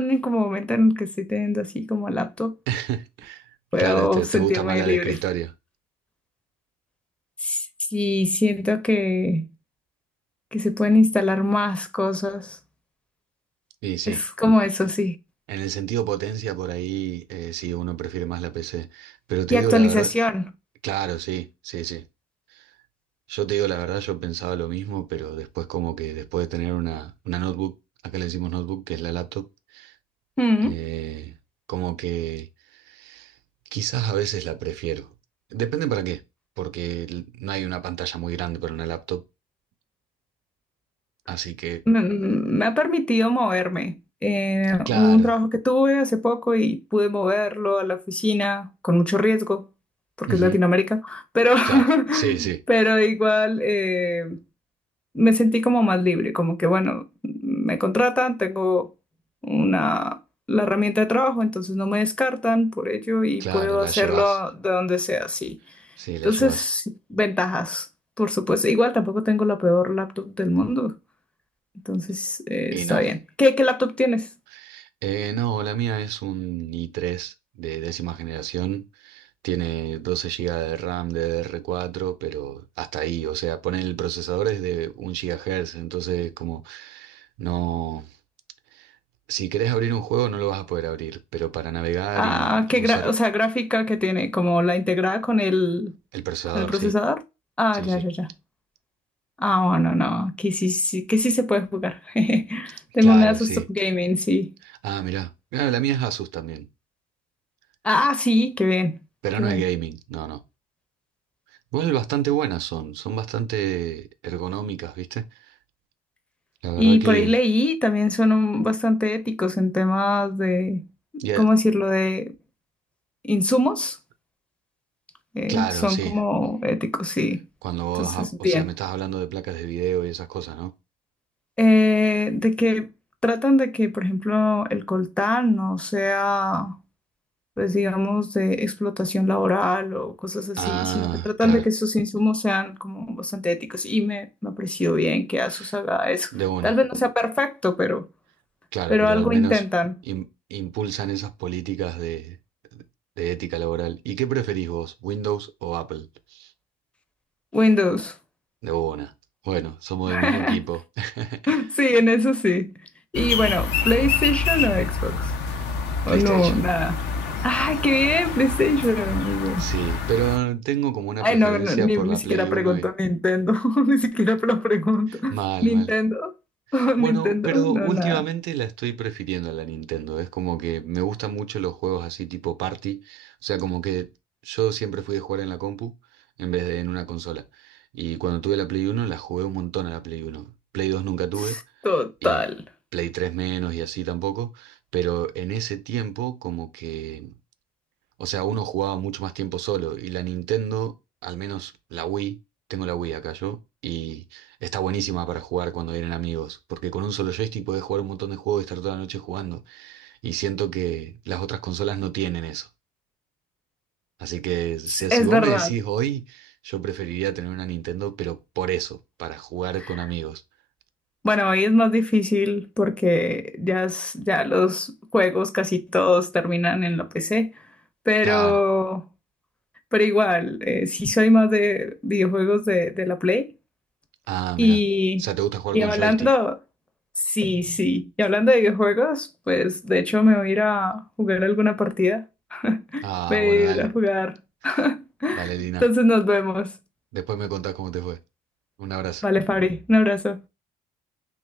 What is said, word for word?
único momento en el que estoy teniendo así como laptop, Claro, puedo te te gusta más sentirme la de libre. escritorio. Sí, siento que que se pueden instalar más cosas. Y sí, Es como eso, sí. en el sentido potencia por ahí, eh, sí, uno prefiere más la P C. Pero te Y digo la verdad, actualización. claro, sí, sí, sí. Yo te digo la verdad, yo pensaba lo mismo, pero después como que después de tener una, una notebook, acá le decimos notebook, que es la laptop, Mm, eh, como que quizás a veces la prefiero. Depende para qué, porque l- no hay una pantalla muy grande para una laptop, así que, Me, me ha permitido moverme. Eh, hubo un claro, trabajo que tuve hace poco y pude moverlo a la oficina con mucho riesgo, porque es ujú, Latinoamérica, pero, claro, sí, sí, pero igual eh, me sentí como más libre, como que bueno, me contratan, tengo una, la herramienta de trabajo, entonces no me descartan por ello y claro, puedo la llevas, hacerlo de donde sea, sí. sí, la llevas. Entonces, ventajas, por supuesto. Igual tampoco tengo la peor laptop del mundo, entonces eh, Y está no. bien. ¿Qué, qué laptop tienes? Eh, no, la mía es un i tres de décima generación. Tiene doce gigas de RAM de D D R cuatro, pero hasta ahí. O sea, pone el procesador es de un gigahertz. Entonces, como no. Si querés abrir un juego, no lo vas a poder abrir. Pero para navegar y Ah, qué gra- o usar sea, gráfica que tiene, como la integrada con el, el con el procesador, sí. procesador. Ah, Sí, ya, ya, sí. ya. Ah, bueno, no, aquí sí, sí, que sí se puede jugar. Tengo una Claro, Asus Top sí. Gaming, sí. Ah, mirá. Mirá, la mía es Asus también. Ah, sí, qué bien, Pero qué no es bien. gaming. No, no. Igual bastante buenas son. Son bastante ergonómicas, ¿viste? La verdad Y por ahí que. leí, también son un- bastante éticos en temas de, Ya, ¿cómo decirlo?, de insumos. Eh, claro, son sí. como éticos, sí. Cuando vos, ah, Entonces, o sea, me bien. estás hablando de placas de video y esas cosas, ¿no? Eh, de que tratan de que, por ejemplo, el coltán no sea, pues digamos, de explotación laboral o cosas así, sino que Ah, tratan de que claro, sus insumos sean como bastante éticos. Y me, me ha parecido bien que Asus haga eso. de Tal una. vez no sea perfecto, pero, Claro, pero pero al algo menos intentan. im- impulsan esas políticas de, de ética laboral. ¿Y qué preferís vos, Windows o Apple? Windows. De una. Bueno, somos del mismo equipo. Sí, en eso sí. Y bueno, ¿PlayStation o Xbox? O no, PlayStation. nada. ¡Ay, qué bien! PlayStation. Muy bien. Sí, pero tengo como una Ay, no, no, preferencia ni, por ni la Play siquiera uno pregunto y. Nintendo. Ni siquiera lo pregunto. Mal, mal. Nintendo. Bueno, Nintendo, pero no, nada. últimamente la estoy prefiriendo a la Nintendo. Es como que me gustan mucho los juegos así tipo party. O sea, como que yo siempre fui de jugar en la compu en vez de en una consola. Y cuando tuve la Play uno la jugué un montón a la Play uno. Play dos nunca tuve y Total. Play tres menos y así tampoco. Pero en ese tiempo como que, o sea, uno jugaba mucho más tiempo solo y la Nintendo, al menos la Wii, tengo la Wii acá yo, y está buenísima para jugar cuando vienen amigos, porque con un solo joystick podés jugar un montón de juegos y estar toda la noche jugando, y siento que las otras consolas no tienen eso. Así que si, si Es vos me verdad. decís hoy, yo preferiría tener una Nintendo, pero por eso, para jugar con amigos. Bueno, hoy es más difícil porque ya, es- ya los juegos casi todos terminan en la P C, Claro, pero, pero igual, eh, sí soy más de videojuegos de, de la Play. ah, mira, o sea, Y, te gusta jugar y con joystick. hablando, sí, sí, y hablando de videojuegos, pues de hecho me voy a ir a jugar alguna partida. Voy Ah, a bueno, ir a dale, jugar. dale, Lina. Entonces nos vemos. Después me contás cómo te fue. Un abrazo. Vale, Fabri, un abrazo.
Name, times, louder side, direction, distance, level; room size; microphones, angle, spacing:
voice 1, 0.0-2.5 3.7-5.2 7.4-7.6 7.9-9.5 10.5-12.6 14.1-15.1 19.5-20.5 30.4-30.8 41.9-43.9 44.2-49.6 50.2-54.4 55.1-58.9 59.4-60.2 60.5-65.6 66.2-66.8 67.1-67.9 68.2-70.9 71.9-74.3 92.2-95.9 96.5-97.2 97.6-98.3 99.4-104.5 107.8-108.9 109.4-109.6 116.8-120.9 121.1-122.3 123.2-124.0 125.3-127.4 128.0-128.6 131.6-132.9 133.2-136.8 137.6-146.3 146.6-148.1 148.9-149.9 157.5-158.1 160.1-160.6 161.5-162.7 163.1-165.3 166.0-166.9 167.4-169.6 171.2-175.4 175.6-176.3 176.7-178.2 191.4-192.6 215.1-215.7 221.2-227.5 228.1-229.0 229.9-233.5 234.6-235.3 235.7-236.5 237.2-242.2 242.5-244.4 244.6-246.7 249.2-250.4, left 1 dB, 5° left, 0.4 m, -22 dB
voice 2, 2.7-3.4 3.8-5.5 13.8-14.2 15.5-20.1 20.8-22.0 22.5-22.7 23.3-27.8 28.0-29.5 29.7-29.9 30.6-31.3 31.7-32.5 32.7-33.3 33.7-35.1 35.5-36.2 36.6-39.2 41.3-41.8 44.9-45.3 50.3-50.6 51.6-51.9 52.1-52.6 63.4-64.4 66.0-66.7 72.7-73.1 74.5-88.2 88.7-88.9 89.3-93.2 96.1-96.9 97.7-98.0 103.0-103.7 104.8-106.7 109.2-110.4 111.7-115.5 116.6-117.4 121.2-121.4 125.5-126.2 127.6-130.7 140.6-141.6 145.5-145.8 146.3-146.8 148.7-149.6 150.0-152.4 152.7-152.8 153.2-156.5 158.6-159.1 159.4-161.7 165.5-165.7 166.1-166.6 169.6-172.9 175.3-175.9 177.0-184.1 184.4-186.0 186.4-191.6 192.2-192.4 192.9-197.3 198.2-200.9 201.2-202.4 202.7-212.7 214.2-220.4 228.2-228.6 234.3-234.8 235.2-236.3 243.0-243.9 244.7-244.8 245.3-245.9 247.1-248.2 248.8-249.2, right 12 dB, 85° right, 0.5 m, -28 dB
sound 1, 163.1-170.4, left 5 dB, 80° left, 0.6 m, -26 dB
2.9 x 2.4 x 3.1 m
cardioid pair, 110°, 17 cm